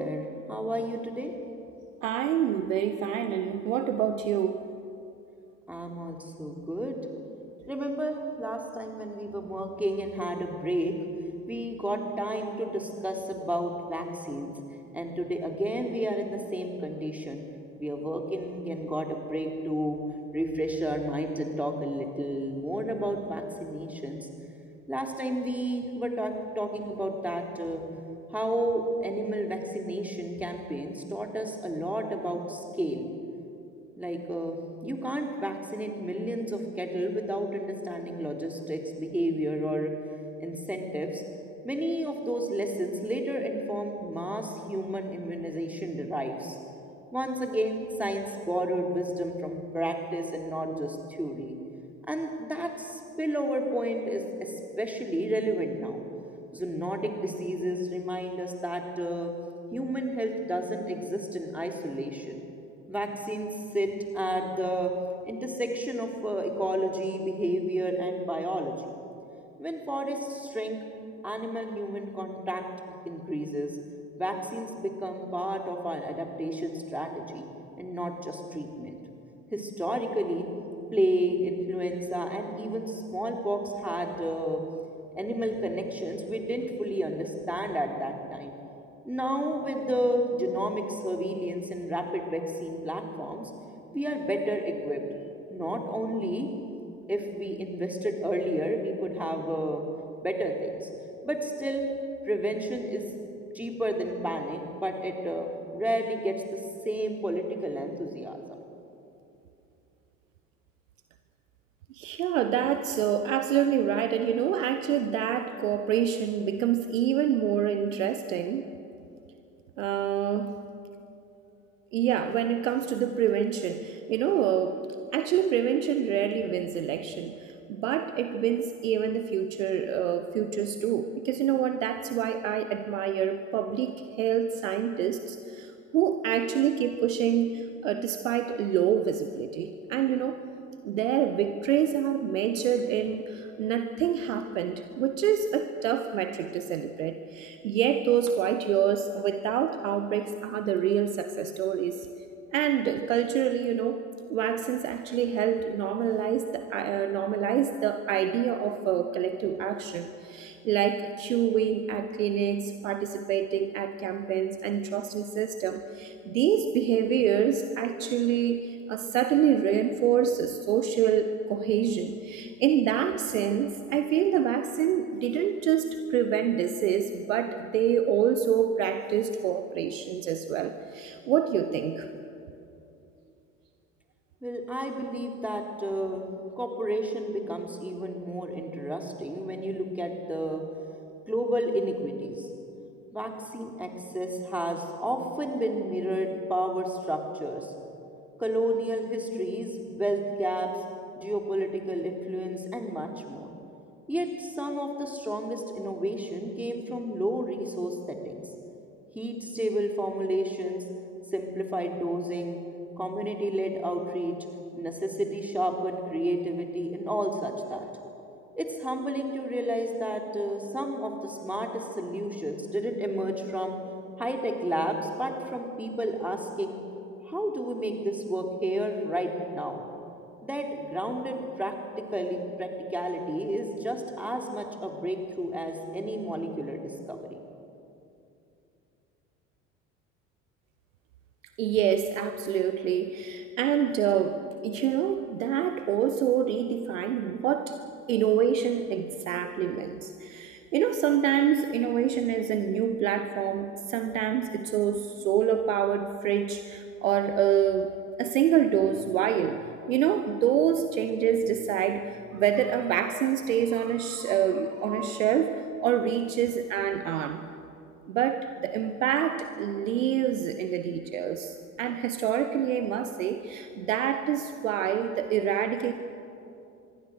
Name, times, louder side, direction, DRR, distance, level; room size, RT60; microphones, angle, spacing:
voice 1, 0.0-1.3 5.7-7.0 7.7-10.9 11.5-14.5 14.9-17.4 17.8-20.0 20.3-24.3 24.9-27.9 28.3-33.1 34.0-34.6 34.8-39.9 40.4-41.2 41.6-46.6 47.1-51.6 52.1-56.0 56.5-59.3 59.7-62.4 62.9-64.9 65.2-68.7 69.6-70.8 71.2-72.6 72.9-73.8 74.2-77.5 77.8-79.0 79.5-80.5 80.9-84.6 85.2-88.5 89.0-93.5 93.9-95.0 95.5-96.5 97.1-99.8 100.2-100.9 101.2-101.8 102.3-103.1 103.5-108.4 184.4-186.2 186.6-190.6 191.3-192.5 193.1-197.7 198.4-200.8 201.2-203.5 204.1-208.4 209.1-210.8 211.3-212.6 213.0-214.4 214.7-217.9 218.6-223.8 224.2-226.8 227.3-229.8 230.4-231.7 232.1-237.4, right 1 dB, 5° right, 2 dB, 3.8 m, -31 dB
voice 2, 2.0-4.6 111.9-118.6 119.8-120.5 121.9-124.8 125.1-140.4 140.8-152.1 152.5-154.0 154.3-182.1 241.6-247.8 248.1-265.5 265.8-267.4 268.1-275.9, right 10 dB, 70° right, 10 dB, 1.0 m, -27 dB
25.0 x 22.5 x 6.5 m, 2.7 s
figure-of-eight pair, 65°, 40 cm